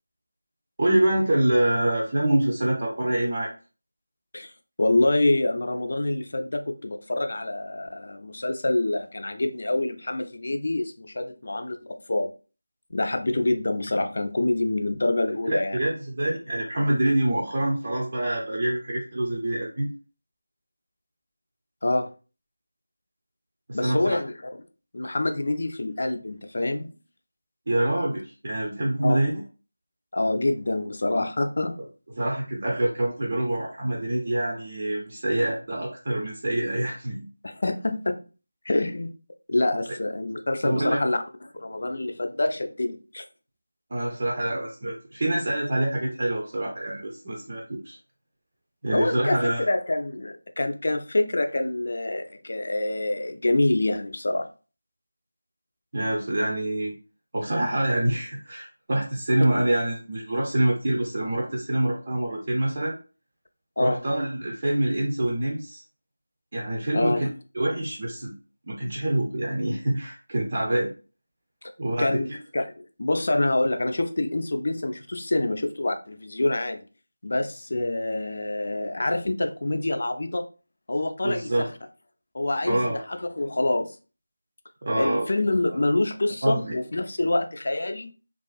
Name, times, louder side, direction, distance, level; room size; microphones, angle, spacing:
voice 1, 0.8-3.5 15.5-19.9 23.7-24.2 27.7-29.4 32.1-37.2 40.6-41.0 43.9-48.0 48.8-49.6 55.9-56.9 57.3-63.0 63.8-65.8 66.5-68.3 68.7-70.9 71.8-72.4 77.7-77.9 81.2-81.7 82.6-83.0 84.8-85.3 86.4-86.8, right 1 dB, 40° right, 0.4 m, -26 dB
voice 2, 4.8-12.3 12.9-15.8 21.8-22.1 23.7-24.5 24.9-27.0 29.0-29.2 30.1-31.8 37.4-38.2 38.7-39.1 39.5-41.2 41.6-43.2 48.9-54.5 63.8-64.0 66.9-67.2 71.6-71.7 72.0-76.8 77.2-80.5 80.9-81.7 82.3-84.0 85.0-88.1, left 2 dB, 55° left, 0.3 m, -26 dB
2.4 x 2.3 x 2.3 m
figure-of-eight pair, 170°, 0 cm